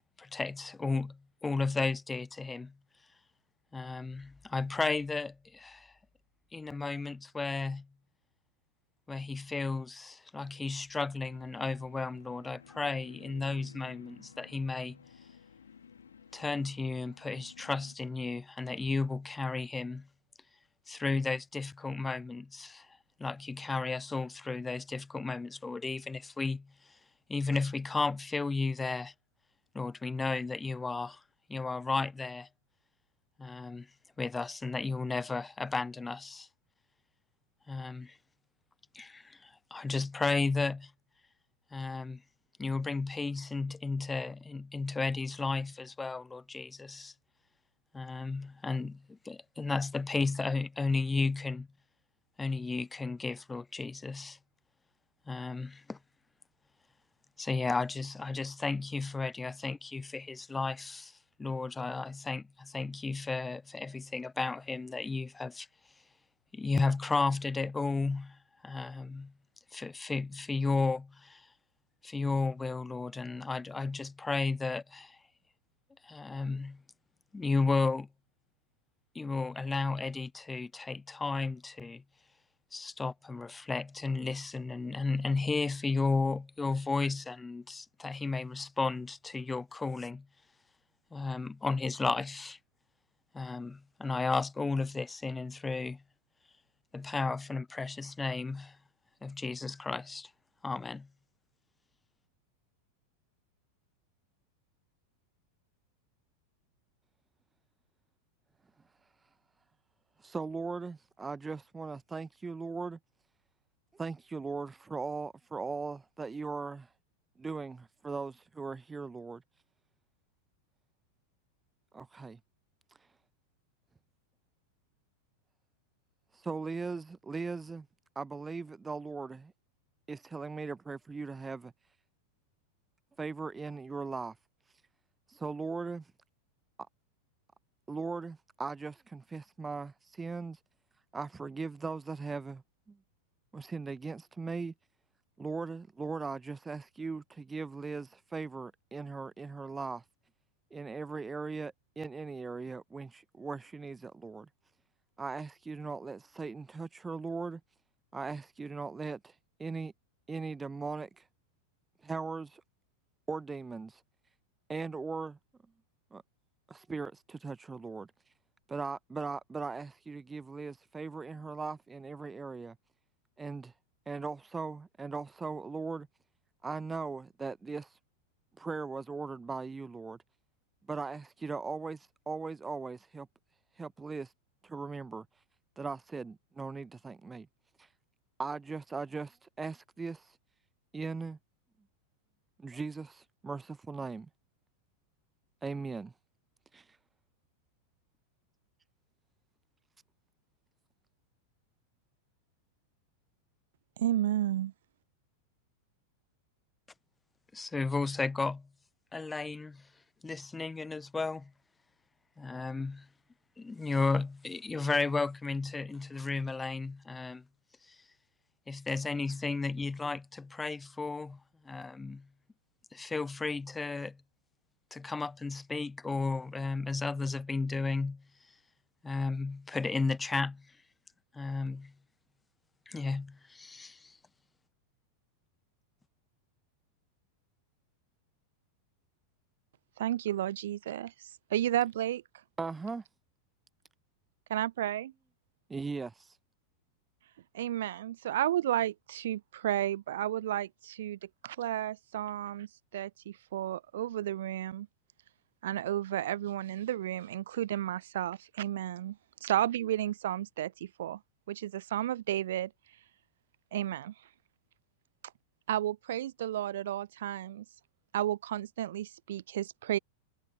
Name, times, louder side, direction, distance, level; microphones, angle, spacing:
voice 1, 0.2-2.7 3.7-5.9 6.5-7.9 9.1-15.0 16.3-20.1 20.9-26.7 27.3-29.1 29.7-31.2 31.5-32.5 33.4-33.9 34.2-36.5 37.7-38.2 38.9-40.9 41.7-42.2 42.6-47.1 47.9-51.7 52.4-54.4 55.3-56.0 57.4-65.7 66.5-69.3 69.7-71.5 72.0-75.2 76.0-76.8 77.3-78.1 79.1-82.0 82.7-90.2 91.1-92.6 93.3-96.0 96.9-98.8 99.2-100.3 100.6-101.1 207.5-208.7 209.1-209.9 210.2-211.5 212.4-213.1 213.6-217.4 217.9-218.0 218.7-221.4 221.6-222.3 222.9-224.2 224.9-228.2 229.0-230.7 231.3-231.9 232.9-234.2, left 3 dB, 10° left, 0.7 m, -33 dB
sound 1, 11.2-18.0, left 7 dB, 70° left, 1.9 m, -55 dB
voice 2, 110.2-113.0 113.9-116.9 117.4-119.4 121.9-122.4 126.3-127.9 128.2-129.5 130.1-131.7 133.2-134.3 135.3-136.0 137.9-140.6 141.1-142.6 142.9-143.0 143.5-144.7 145.4-150.0 150.7-154.5 155.2-157.6 158.1-159.3 159.6-159.9 160.3-161.2 162.0-162.6 163.3-164.0 164.7-165.4 166.1-166.2 166.7-168.1 168.7-172.8 173.4-173.7 174.1-176.1 176.6-177.9 178.6-180.2 180.9-183.3 183.8-184.3 184.6-185.3 185.8-187.5 187.8-187.9 188.4-190.2 190.9-191.4 192.6-194.3 195.6-196.1 196.7-196.8 242.6-243.0 245.7-246.3, right 4 dB, 15° right, 1.1 m, -39 dB
voice 3, 204.0-204.7 240.0-242.2 244.5-245.1 247.5-251.2 251.4-254.9 255.6-261.2 261.5-262.7 263.7-264.1 265.7-267.6 268.1-270.0, right 12 dB, 60° right, 0.6 m, -32 dB
figure-of-eight pair, 90°, 0 cm